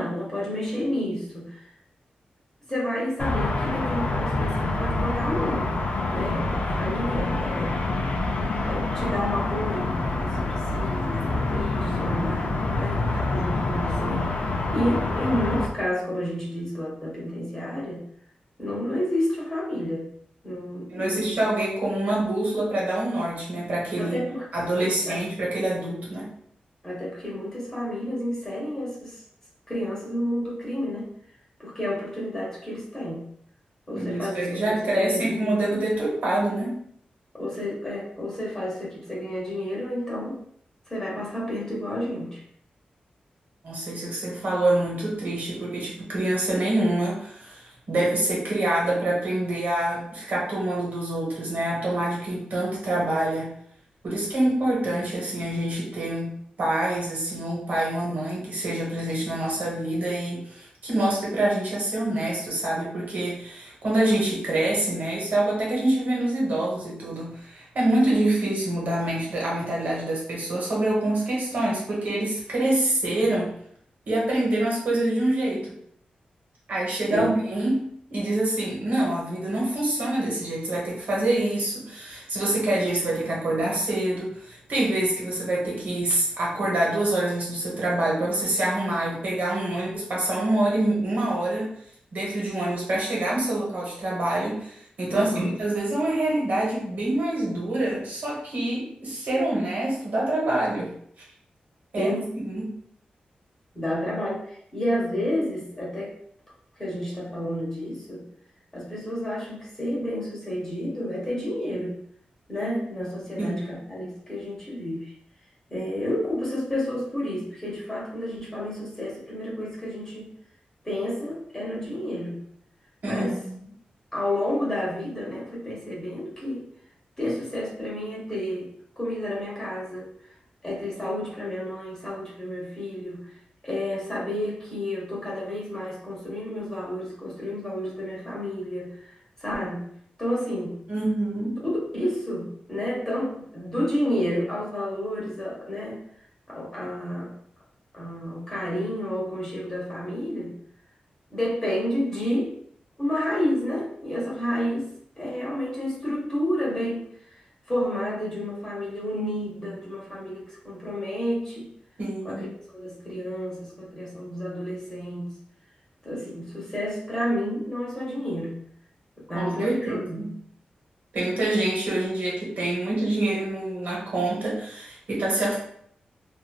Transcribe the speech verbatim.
Não, não pode mexer nisso. Você vai saber que determinadas coisas você pode colocar a mão, né? Aí é, te dar um apoio, se precisa, isso, né? E em muitos casos, como a gente diz lá na penitenciária, não, não existe a família. Não, não existe alguém como uma bússola para dar um norte, né? Para aquele porque, adolescente, para aquele adulto, né? Até porque muitas famílias inserem essas crianças no mundo do crime, né? Porque é a oportunidade que eles têm. Ou você faz eles já crescem com um modelo deturpado, né? Ou você, é, ou você faz isso aqui pra você ganhar dinheiro, ou então você vai passar perto igual a gente. Nossa, isso que você falou é muito triste, porque, tipo, criança nenhuma deve ser criada para aprender a ficar tomando dos outros, né? A tomar de quem tanto trabalha. Por isso que é importante, assim, a gente ter pais, assim, um pai e uma mãe que seja presente na nossa vida e que mostre pra gente a ser honesto, sabe? Porque quando a gente cresce, né, isso é algo até que a gente vê nos idosos e tudo, é muito difícil mudar a, mente, a mentalidade das pessoas sobre algumas questões, porque eles cresceram e aprenderam as coisas de um jeito. Aí chega alguém e diz assim, não, a vida não funciona desse jeito, você vai ter que fazer isso, se você quer dinheiro, você vai ter que acordar cedo, tem vezes que você vai ter que acordar duas horas antes do seu trabalho para você se arrumar e pegar um ônibus, passar uma hora, uma hora dentro de um ônibus para chegar no seu local de trabalho. Então, assim, muitas vezes é uma realidade bem mais dura, só que ser honesto dá trabalho. É, sim. Dá trabalho. E às vezes, até que a gente está falando disso, as pessoas acham que ser bem-sucedido é ter dinheiro, né? Na sociedade capitalista que a gente vive. É, eu não culpo essas pessoas por isso, porque de fato, quando a gente fala em sucesso, a primeira coisa que a gente pensa é no dinheiro. Mas ao longo da vida, né, fui percebendo que ter sucesso para mim é ter comida na minha casa, é ter saúde para minha mãe, saúde para meu filho, é saber que eu tô cada vez mais construindo meus valores, construindo os valores da minha família, sabe? Então, assim, uhum. tudo isso, né, então, do dinheiro aos valores, né, ao, a, ao carinho, ao aconchego da família, depende de uma raiz, né? E essa raiz é realmente a estrutura bem formada de uma família unida, de uma família que se compromete Sim. com a criação das crianças, com a criação dos adolescentes. Então, assim, sucesso pra mim não é só dinheiro. Com certeza. Tem muita gente hoje em dia que tem muito dinheiro na conta e tá se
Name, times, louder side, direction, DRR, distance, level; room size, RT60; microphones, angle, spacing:
voice 1, 0.0-1.7 2.7-5.8 6.1-7.8 8.6-12.5 12.7-18.0 18.6-20.1 20.4-21.3 24.0-24.5 24.8-25.2 26.8-29.2 29.7-31.1 31.6-33.2 33.9-34.6 34.9-35.8 37.4-40.4 40.9-42.4 77.1-77.4 95.1-95.5 102.0-102.3 103.7-106.1 106.8-108.2 108.7-112.0 112.5-115.1 115.7-120.3 120.8-122.4 123.0-123.4 124.1-126.6 127.2-130.1 130.6-133.4 133.6-139.9 140.2-140.8 141.6-146.0 146.5-147.3 147.9-150.5 151.3-152.5 153.0-154.9 155.2-157.4 157.7-161.7 162.2-165.3 166.0-168.6 169.3-170.3, left 1 dB, 20° left, -5 dB, 1.1 m, -30 dB
sound 1, 3.2-15.7, left 2 dB, 55° left, 0.4 m, -26 dB
voice 2, 11.8-12.4 20.9-24.2 24.5-26.3 33.9-36.8 43.6-47.6 47.9-53.5 54.0-73.5 74.1-75.8 76.7-77.8 78.1-91.7 92.1-100.9 101.9-102.1 102.4-102.8 113.4-113.7 123.0-123.6 140.9-141.6 162.0-162.5 169.3-170.3 171.1-175.6, right 1 dB, 70° right, -4 dB, 1.1 m, -26 dB
3.0 x 2.5 x 2.3 m, 0.67 s
wide cardioid pair, 105°, 3 cm